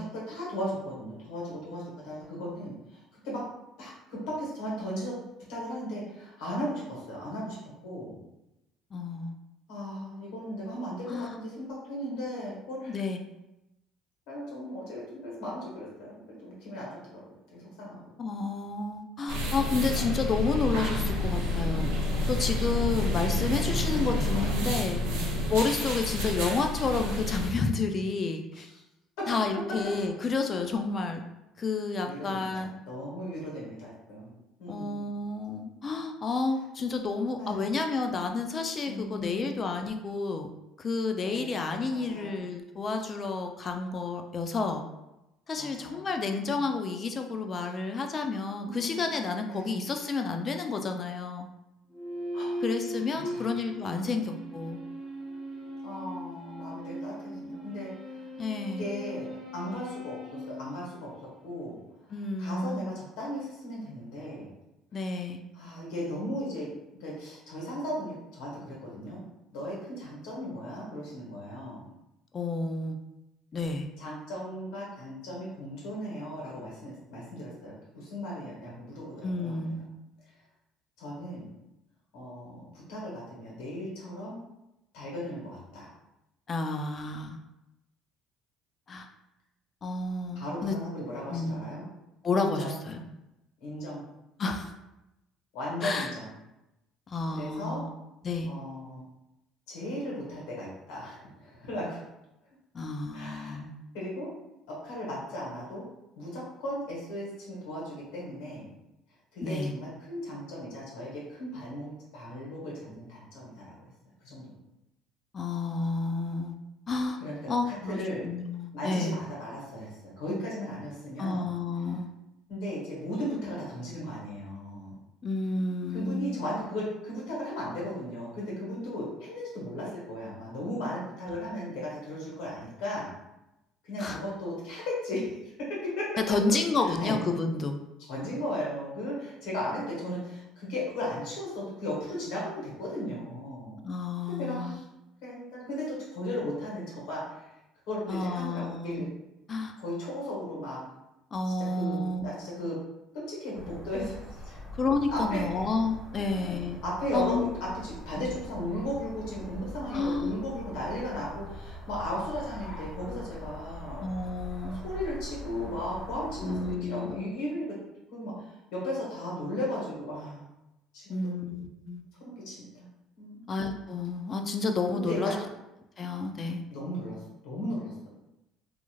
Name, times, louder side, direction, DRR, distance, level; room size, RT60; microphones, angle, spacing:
voice 1, 0.0-3.4 3.8-5.1 5.5-8.2 9.7-12.9 14.3-16.1 16.4-17.2 17.5-18.0 23.0-23.2 23.6-24.1 25.0-25.3 25.8-25.9 28.5-28.7 29.2-29.3 32.0-34.3 34.6-35.0 37.4-37.6 38.9-39.5 41.2-42.4 45.5-46.6 47.6-47.7 48.6-49.0 49.5-49.8 52.3-52.6 53.2-53.5 54.0-54.3 55.8-58.3 58.8-61.1 61.4-61.8 62.4-64.5 65.5-66.7 67.0-69.2 69.5-71.9 74.0-79.9 81.0-81.5 82.1-84.4 84.9-85.9 90.3-91.8 92.4-92.8 93.6-94.0 95.5-96.3 97.3-97.8 98.5-99.0 99.7-102.0 103.1-103.6 103.9-104.3 104.7-105.8 106.2-108.7 109.3-113.9 114.2-114.5 117.2-117.4 117.6-118.3 118.7-121.5 122.5-125.0 125.9-133.1 133.8-136.1 136.8-137.1 138.0-143.8 144.4-144.8 145.2-147.5 147.9-149.1 149.8-150.8 151.6-152.8 153.1-154.6 155.1-155.5 156.1-157.5 157.8-164.0 164.7-166.6 166.9-167.7 168.1-170.5 170.9-171.4 172.2-172.9 173.2-173.4 174.9-175.5 176.7-178.1, left 1 dB, 75° left, -5 dB, 1.1 m, -36 dB
voice 2, 8.9-9.3 11.1-11.4 12.9-13.2 18.2-21.9 22.2-25.0 25.5-28.7 29.3-31.2 31.6-32.7 34.7-40.5 40.8-44.8 45.5-51.5 52.6-54.8 58.4-58.9 62.1-63.0 64.9-65.4 72.3-73.0 73.5-73.9 79.2-79.9 86.5-87.4 88.9-89.1 89.8-90.8 91.3-91.7 92.2-93.0 94.4-94.7 95.8-96.1 97.1-97.9 98.2-98.5 102.7-103.8 109.4-109.7 115.3-116.6 116.9-117.2 117.5-119.2 121.2-122.1 125.2-126.3 134.0-134.2 136.2-137.8 143.8-144.8 148.1-149.1 149.5-149.7 151.3-152.3 154.7-156.8 157.1-157.5 159.9-160.3 164.0-164.8 166.4-167.3 171.1-172.0 173.5-175.4 176.0-176.6, left 3 dB, 40° left, 5 dB, 0.4 m, -30 dB
sound 1, 19.3-27.5, left 1 dB, 80° right, 0.6 m, -29 dB
sound 2, 51.9-61.5, equal, 25° right, 1.1 m, -39 dB
sound 3, 153.5-166.7, left 1 dB, 55° left, 1.5 m, -43 dB
2.9 x 2.4 x 2.3 m, 0.93 s
hypercardioid pair, 70°, 0 cm